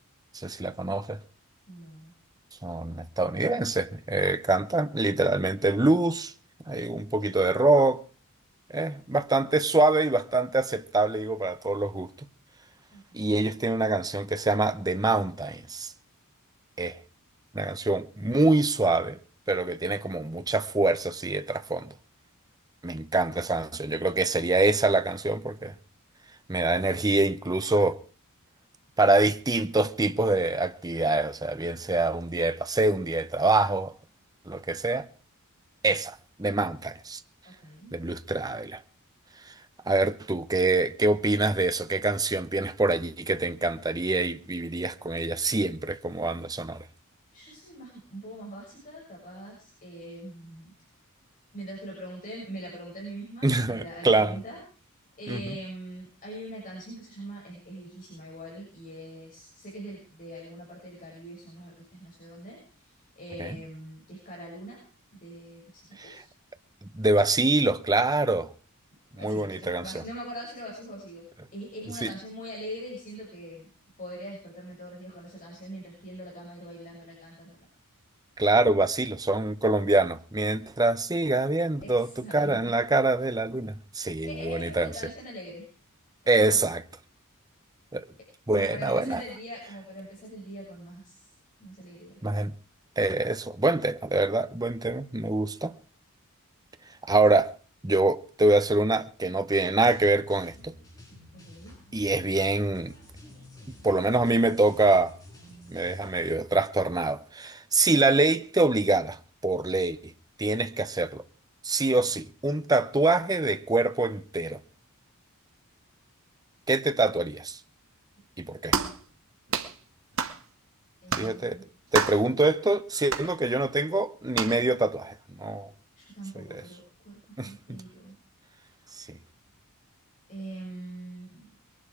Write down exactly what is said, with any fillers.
No sé si la conoces. No. Son estadounidenses. Eh, cantan literalmente blues, hay un poquito de rock. Es bastante suave y bastante aceptable, digo, para todos los gustos. Y ellos tienen una canción que se llama The Mountains. Es una canción muy suave, pero que tiene como mucha fuerza así de trasfondo. Me encanta esa canción. Yo creo que sería esa la canción porque me da energía incluso para distintos tipos de actividades. O sea, bien sea un día de paseo, un día de trabajo, lo que sea. Esa, The Mountains, Ok. de Blues Traveler. A ver tú, ¿qué, qué opinas de eso? ¿Qué canción tienes por allí que te encantaría y vivirías con ella siempre como banda sonora? Yo soy más, un poco más básica, capaz. Eh, mientras te lo pregunté, me la pregunté a mí misma, me la di Claro. cuenta. Ujú. Eh, hay una canción que se llama, es, es viejísima igual, y es, sé que es de, de alguna parte del Caribe, son los artistas no sé dónde, Ok. eh, que es Cara Luna, de Basitos. De Vacilos, claro. Muy Basitos, bonita no, canción. no me acuerdo si era Basitos o Basilos. Es, es una Sí, canción muy alegre y siento que podría despertarme todos los días con esa canción mientras tiendo la cama y bailando, la canto, la canto. claro, Vacilos, son colombianos. Mientras siga viendo tu cara en la Exactamente. cara de la luna. Sí, muy Es, es bonita una canción. canción alegre. Exacto. Como para Buena, empezar buena. el día, como para empezar el día con más, más alegría. Más en- Eso, buen tema, de verdad, buen tema, me gusta. Ahora, yo te voy a hacer una que no tiene nada que ver con esto. Ok. Y es bien, por lo menos a mí me toca, me deja medio trastornado. Si la ley te obligara, por ley, tienes que hacerlo, sí o sí, un tatuaje de cuerpo entero, ¿qué te tatuarías? ¿Y por qué? Fíjate, Eh, te pregunto esto siendo que yo no tengo ni medio tatuaje, no yo soy de tampoco, eso. pero cuerpo entero. Sí. Em,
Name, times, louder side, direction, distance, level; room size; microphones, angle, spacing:
voice 1, 0.3-1.2 2.6-6.3 6.7-8.0 8.7-12.1 13.1-15.9 16.8-17.0 17.5-19.2 19.5-21.9 22.8-25.7 26.5-28.0 29.0-33.9 34.5-35.1 35.8-37.2 37.9-38.8 39.9-46.8 53.4-54.3 55.3-55.4 63.4-63.5 66.0-66.2 66.9-68.5 69.2-69.8 72.0-72.1 78.4-84.9 86.3-86.8 87.9-88.1 88.5-89.2 92.2-92.5 93.0-95.7 97.1-97.5 97.8-100.7 101.9-102.9 103.8-105.1 105.7-109.2 109.4-110.1 110.4-111.2 111.6-114.6 116.7-117.6 118.4-118.8 121.2-121.6 121.9-125.7 126.5-126.6 127.4-127.8 129.0-129.2, right 2 dB, 15° right, 0.8 m, -25 dB
voice 2, 1.7-2.1 12.9-13.4 37.4-37.9 47.3-50.9 51.5-54.9 55.2-64.8 65.2-66.2 69.1-73.7 74.0-77.6 81.8-82.7 84.0-85.7 86.4-86.7 88.5-91.3 91.6-92.2 101.3-101.7 118.6-118.9 121.0-121.6 126.0-128.1 129.1-129.2 130.3-131.5, right 1 dB, 35° left, 6.8 m, -42 dB
sound 1, 99.8-106.2, left 1 dB, 15° left, 7.1 m, -50 dB
sound 2, 118.7-119.0 119.5-119.7 120.2-120.4 121.1-121.3 121.9-122.3 123.1-123.3 124.3-124.6, right 6 dB, 60° right, 1.7 m, -27 dB
22.5 x 11.5 x 4.9 m
head